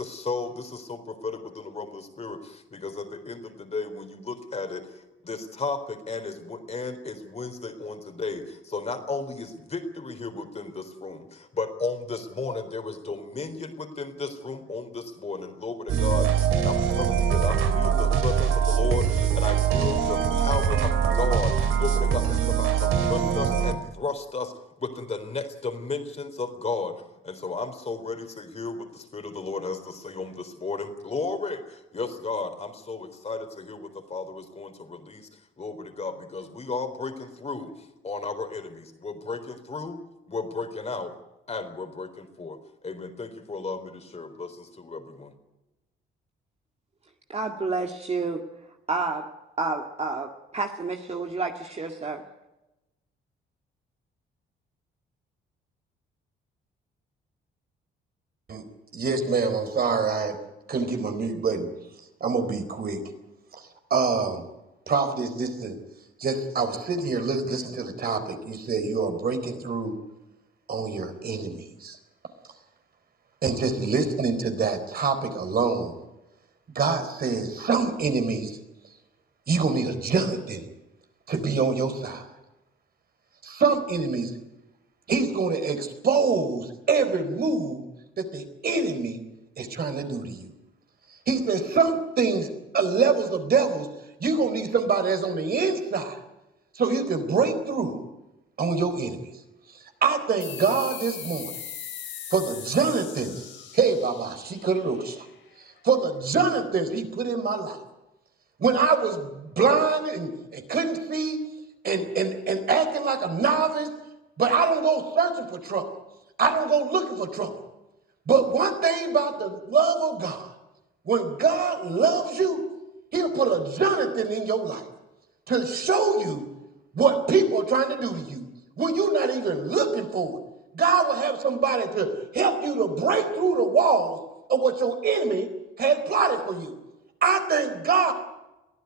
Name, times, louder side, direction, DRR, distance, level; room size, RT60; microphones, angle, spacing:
voice 1, 0.0-24.5 24.8-40.0 40.3-41.2 41.5-45.3, left 3 dB, 35° left, 7 dB, 3.9 m, -34 dB
sound 1, 15.9-23.7, right 8 dB, 85° right, 2.8 m, -23 dB
voice 2, 47.3-48.5 48.9-49.3 49.6-52.2, right 3 dB, 30° right, 3 dB, 2.0 m, -29 dB
voice 3, 58.9-60.4 60.7-61.7 62.2-63.0 63.9-64.4 64.9-65.8 66.2-69.9 70.7-72.0 73.4-76.0 76.8-78.6 79.5-80.6 81.3-82.2 83.4-84.3 85.1-87.9 88.2-89.2 89.6-90.5 91.3-92.5 92.7-93.9 94.2-96.2 96.7-98.0 98.6-99.2 100.0-101.5 102.3-103.4 103.7-105.2 105.8-107.8 108.6-111.4 111.8-113.9 114.4-115.9 116.4-117.5 118.3-120.5 121.1-122.6 123.1-124.8 125.5-126.5 126.9-128.5 128.8-130.4 130.7-134.2 134.5-135.5 135.8-136.8 137.2-138.1, right 5 dB, 50° right, 7 dB, 4.2 m, -24 dB
sound 2, 100.4-105.6, left 9 dB, 70° left, 3.6 m, -40 dB
23.0 x 15.0 x 9.4 m, 0.98 s
cardioid pair, 90°, 20 cm